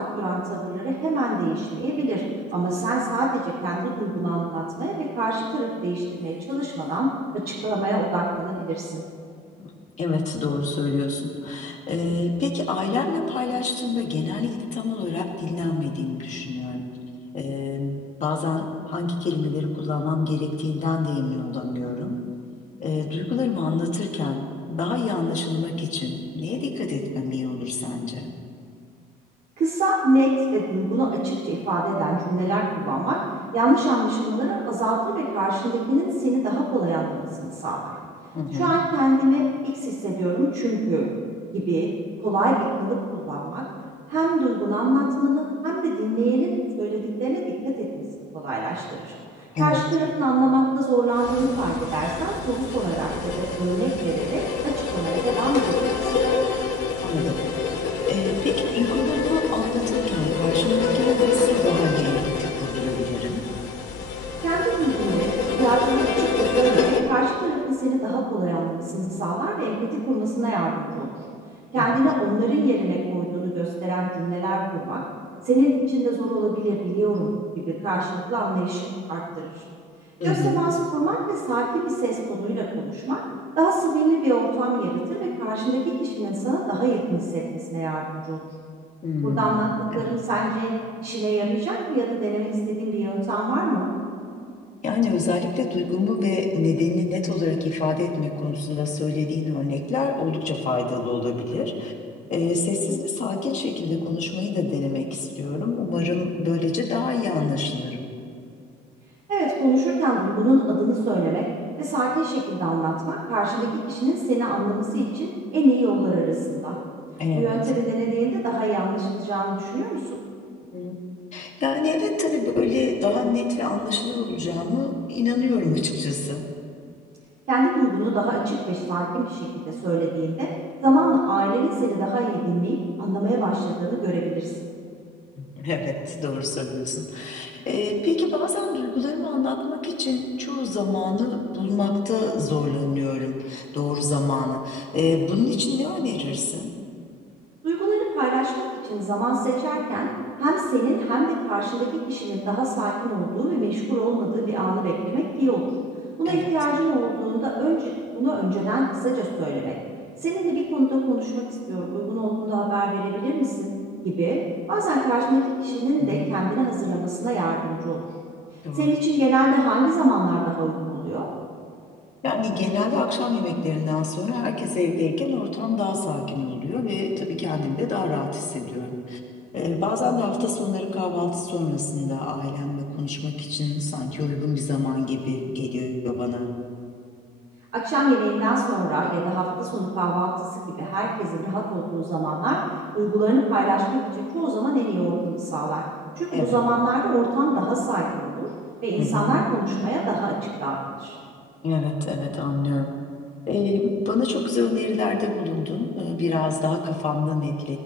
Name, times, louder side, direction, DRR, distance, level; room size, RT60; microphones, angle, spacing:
voice 1, 0.0-2.2 2.5-9.0 29.6-33.2 33.5-37.9 38.5-41.1 41.5-41.9 42.2-43.6 44.1-48.0 48.3-56.0 64.4-71.2 71.7-75.0 75.4-79.6 80.2-83.2 83.6-88.4 89.2-90.7 91.0-93.9 109.3-111.4 111.8-116.8 117.3-120.2 127.5-130.5 130.8-134.7 147.6-150.1 150.4-155.7 156.2-159.7 160.2-163.7 164.0-164.4 164.7-168.0 168.5-171.3 187.7-192.6 192.9-195.8 196.1-198.5 198.8-201.2, right 1 dB, 60° right, -6 dB, 2.9 m, -24 dB
voice 2, 10.0-16.8 17.3-22.2 22.8-28.3 38.3-38.8 49.5-49.8 57.0-57.4 58.1-63.4 71.8-71.9 80.2-80.6 89.0-90.1 94.8-101.9 102.3-108.1 117.2-117.6 120.7-121.0 121.3-126.4 135.4-146.7 156.2-156.5 166.0-166.3 168.6-168.9 172.2-179.2 179.5-186.5 196.3-196.6 199.0-199.4 201.6-202.9 203.5-207.8, left 4 dB, 45° left, 0 dB, 2.2 m, -26 dB
sound 1, 51.1-67.0, left 5 dB, 90° left, 2.2 m, -26 dB
18.5 x 18.5 x 3.2 m, 2.4 s
cardioid pair, 110°, 17 cm